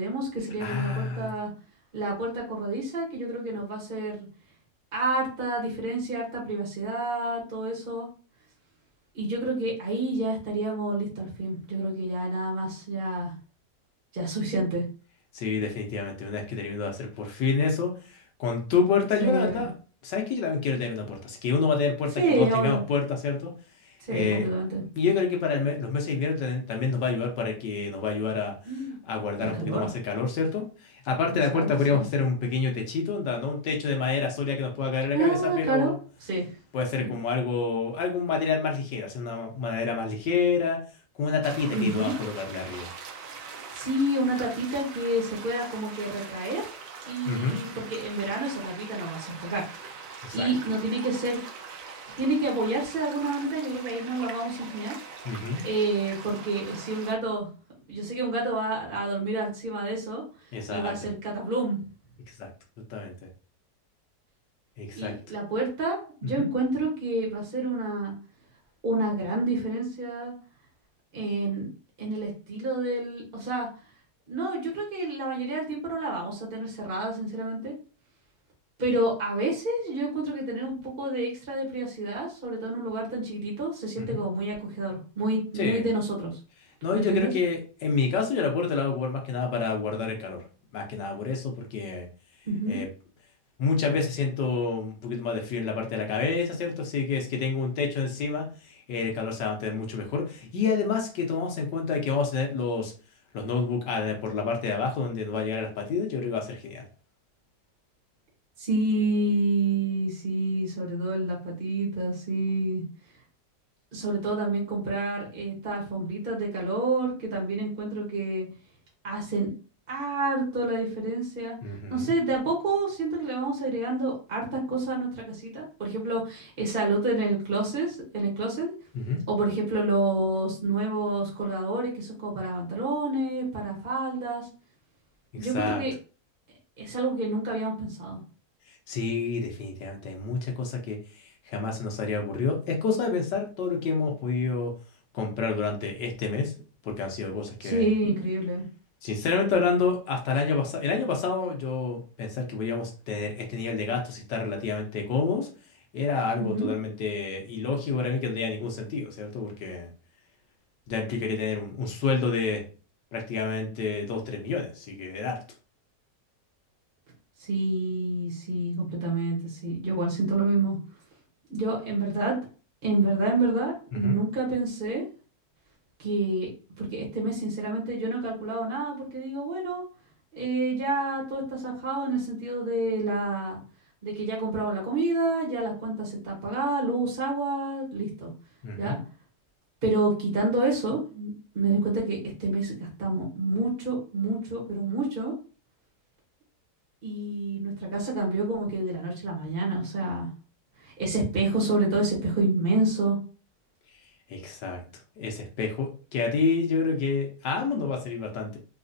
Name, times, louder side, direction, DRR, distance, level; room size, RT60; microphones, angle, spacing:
voice 1, 0.0-1.5 1.9-4.3 4.9-8.1 9.1-13.3 14.1-14.8 19.2-19.7 22.2-22.8 24.1-24.8 28.6-29.0 29.4-29.9 31.5-32.0 35.1-36.0 36.2-36.4 37.0-37.1 41.7-42.1 43.7-46.6 47.1-49.9 50.3-51.4 52.2-55.0 55.6-57.5 57.9-60.2 60.7-61.8 64.9-68.1 68.8-70.3 71.1-71.7 72.0-73.7 74.3-77.7 78.8-86.3 86.9-87.3 92.5-92.8 108.6-112.8 113.9-118.5 119.0-119.5 119.9-121.6 121.9-128.7 129.3-134.5 135.3-135.9 136.8-138.2 147.6-148.6 156.4-156.7 167.4-170.8 171.5-172.4 172.8-175.1 176.0-176.5 176.8-179.8 180.3-183.6 184.0-188.3 188.8-189.0 189.8-195.3 197.0-200.3 200.8-203.2, right 2 dB, 35° right, -3 dB, 1.1 m, -28 dB
voice 2, 0.6-1.3 15.3-19.7 20.0-23.5 24.1-24.5 25.0-28.5 29.0-36.0 36.7-40.8 41.2-42.9 47.3-47.6 50.2-50.5 55.2-55.6 60.5-61.1 62.4-62.5 62.9-63.1 64.8-65.1 66.2-66.5 84.0-84.2 85.5-85.9 86.8-90.4 90.7-92.1 92.7-92.9 93.6-102.9 103.3-106.8 121.6-122.1 128.9-129.2 135.3-135.8 138.9-144.7 145.1-146.5 146.8-147.9 149.0-155.5 155.9-159.9 160.9-162.6 163.1-165.4 174.0-174.2 188.6-189.0 204.3-204.8 205.2-208.6, left 5 dB, 85° left, 2 dB, 1.5 m, -28 dB
sound 1, 41.4-57.1, right 5 dB, 65° right, 0.9 m, -42 dB
4.1 x 2.4 x 2.6 m, 0.37 s
omnidirectional pair, 1.8 m